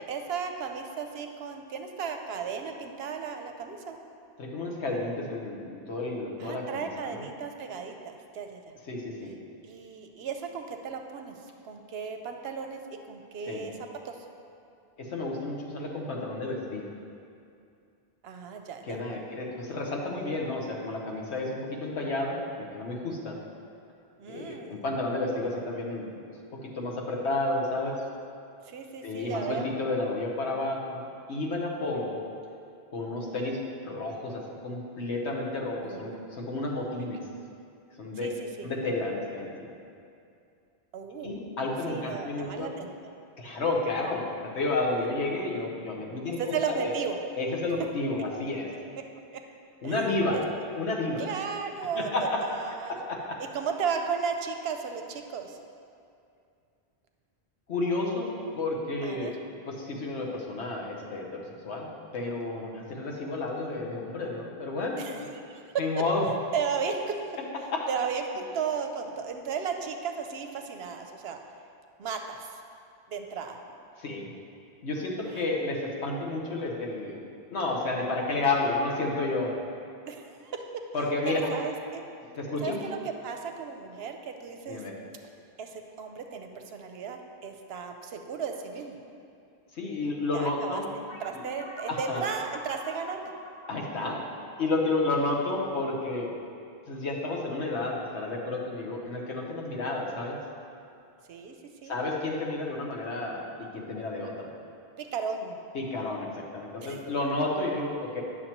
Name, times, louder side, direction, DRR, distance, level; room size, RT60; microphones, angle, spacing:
voice 1, 0.1-4.0 6.4-8.6 9.6-11.3 11.6-12.8 13.1-13.7 14.0-14.2 18.2-19.0 24.2-24.8 28.7-29.7 35.8-36.2 38.2-38.7 40.9-41.4 41.9-42.9 46.3-47.2 49.3-49.4 49.8-50.4 51.2-52.1 52.4-53.0 53.5-55.6 59.0-59.3 65.0-65.6 66.5-67.4 67.9-71.4 72.0-72.6 73.1-73.6 75.3-75.5 80.1-80.6 81.3-82.0 82.6-84.8 85.6-89.0 90.3-90.8 91.2-93.3 101.3-101.5 101.8-102.0 105.0-105.6 106.8-107.0, right 6 dB, 70° right, 5 dB, 0.8 m, -35 dB
voice 2, 4.4-7.2 8.9-9.3 13.4-13.7 15.0-16.9 18.8-22.4 22.7-23.4 24.3-26.1 26.7-28.0 29.0-32.2 32.9-33.6 33.8-37.2 38.0-38.3 38.6-39.7 41.2-42.7 43.4-44.3 44.5-46.9 47.4-48.7 49.8-50.4 50.8-51.2 51.8-52.4 52.9-53.4 57.7-59.3 59.7-65.3 65.8-66.3 67.7-67.8 74.0-74.3 74.8-77.2 77.5-79.5 80.9-81.4 82.4-82.8 84.7-85.0 89.7-90.9 91.3-91.4 91.9-92.2 93.7-94.2 94.6-96.3 96.9-100.4 101.9-104.5 105.7-108.2, left 2 dB, 85° left, -2 dB, 1.3 m, -31 dB
sound 1, 91.1-95.9, right 1 dB, 35° left, 0.7 m, -45 dB
9.2 x 6.4 x 2.9 m, 2.5 s
omnidirectional pair, 1.1 m